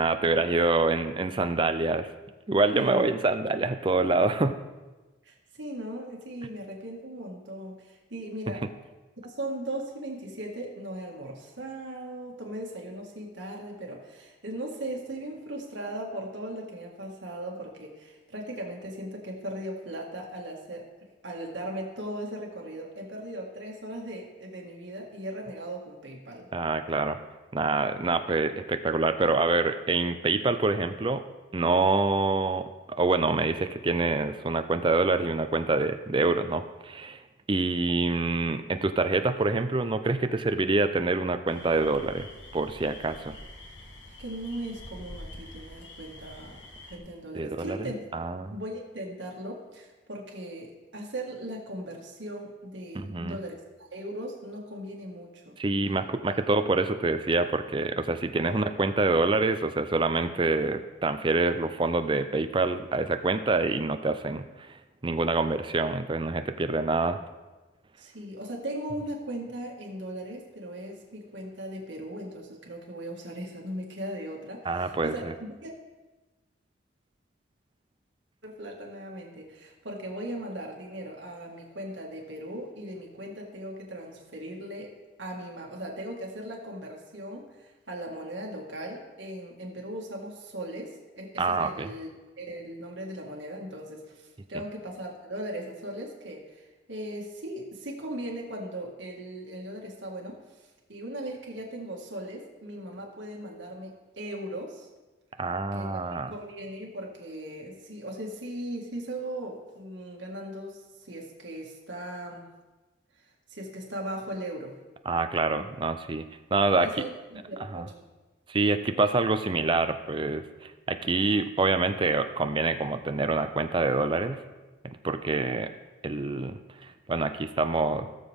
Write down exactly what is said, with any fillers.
Ah, te hubieras ido en, en sandalias. Igual yo me voy en sandalias a todo lado. Sí, ¿no? Sí, me arrepiento un montón. Y mira, ya son dos y veintisiete, no he almorzado, tomé desayuno sí tarde, pero eh, no sé, estoy bien frustrada por todo lo que me ha pasado porque prácticamente siento que he perdido plata al hacer, al darme todo ese recorrido. He perdido tres horas de, de mi vida y he renegado con PayPal. Ah, claro. Nada, nada, fue espectacular. Pero a ver, en PayPal, por ejemplo, no. O bueno, me dices que tienes una cuenta de dólares y una cuenta de, de euros, ¿no? Y mm, en tus tarjetas, por ejemplo, ¿no crees que te serviría tener una cuenta de dólares, por si acaso? Es que no es común aquí tener cuenta, cuenta en ¿De dólares. Quiero dólares? inten- Ah, Voy a intentarlo porque hacer la conversión de ujú. dólares a euros no conviene mucho. Sí, más, que- más que todo por eso te decía, porque, o sea, si tienes una cuenta de dólares, o sea, solamente transfieres los fondos de PayPal a esa cuenta y no te hacen ninguna conversión, entonces no se te pierde nada. Sí, o sea, tengo una cuenta en dólares, pero es mi cuenta de Perú, entonces creo que voy a usar esa, no me queda de otra. Ah, O puede sea, ser. voy a hacer plata nuevamente porque voy a mandar dinero a mi cuenta de Perú y de mi cuenta tengo que transferirle a mi mamá, o sea, tengo que hacer la conversión a la moneda local. En, en Perú usamos soles, e- ese es Ah, ok. el, el nombre de la moneda, entonces Sí, sí. tengo que pasar de dólares a soles, que eh, sí, sí conviene cuando el, el dólar está bueno. Y una vez que ya tengo soles, mi mamá puede mandarme euros que también Ah, conviene porque sí, o sea, sí, sí salgo mm, ganando si es que está, si es que está bajo el euro. ah, claro, no, sí. No, Eso aquí, ayuda ajá. mucho. Sí, aquí pasa algo similar, pues aquí obviamente conviene como tener una cuenta de dólares, porque el, bueno, aquí estamos.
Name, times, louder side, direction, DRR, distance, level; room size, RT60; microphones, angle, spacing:
voice 1, 0.0-2.1 2.5-4.6 26.5-27.2 27.5-31.2 31.5-32.7 33.0-37.2 37.5-42.3 42.5-43.4 47.3-48.5 52.9-53.4 55.6-67.2 74.6-75.3 91.4-91.9 105.4-106.3 115.1-116.2 116.5-116.9 117.7-117.9 118.5-124.4 124.8-125.7 126.0-128.1, right 3 dB, 25° right, 9 dB, 0.5 m, -26 dB
voice 2, 2.8-3.1 5.3-8.7 9.2-20.9 21.2-26.5 44.2-48.0 48.5-53.5 53.9-55.6 58.4-58.5 68.0-75.7 78.4-84.9 85.2-92.1 92.4-94.2 94.5-100.4 100.9-104.9 105.7-112.4 113.5-114.8 115.6-115.7 116.7-117.9, right 1 dB, 75° right, -1 dB, 2.1 m, -38 dB
sound 1, 41.5-47.0, left 1 dB, 75° left, 1.6 m, -46 dB
17.0 x 7.0 x 3.6 m, 1.2 s
head